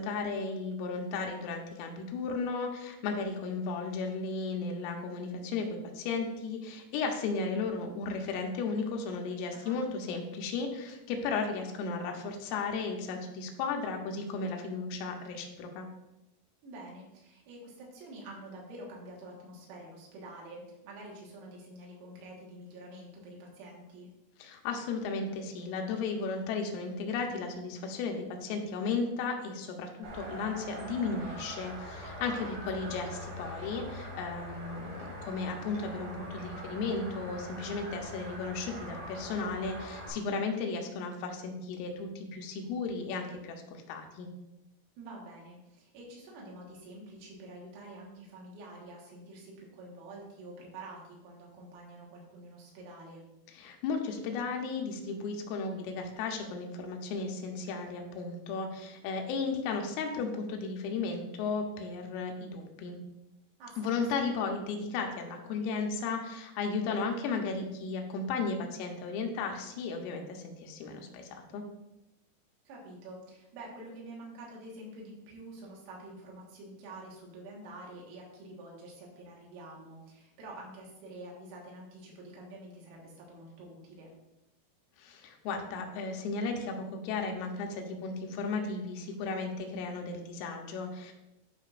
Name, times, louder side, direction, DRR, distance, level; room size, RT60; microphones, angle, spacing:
voice 1, 0.0-15.9 24.4-44.3 53.6-63.0 63.8-71.6 85.0-91.1, left 4 dB, 80° left, 3 dB, 3.3 m, -35 dB
voice 2, 16.6-24.1 32.2-32.6 32.9-33.0 45.0-53.2 63.6-64.2 72.7-84.1, right 1 dB, 80° right, -2 dB, 4.1 m, -47 dB
sound 1, 30.0-40.1, equal, 55° right, 3.3 m, -43 dB
12.5 x 4.8 x 2.5 m, 0.93 s
omnidirectional pair, 5.9 m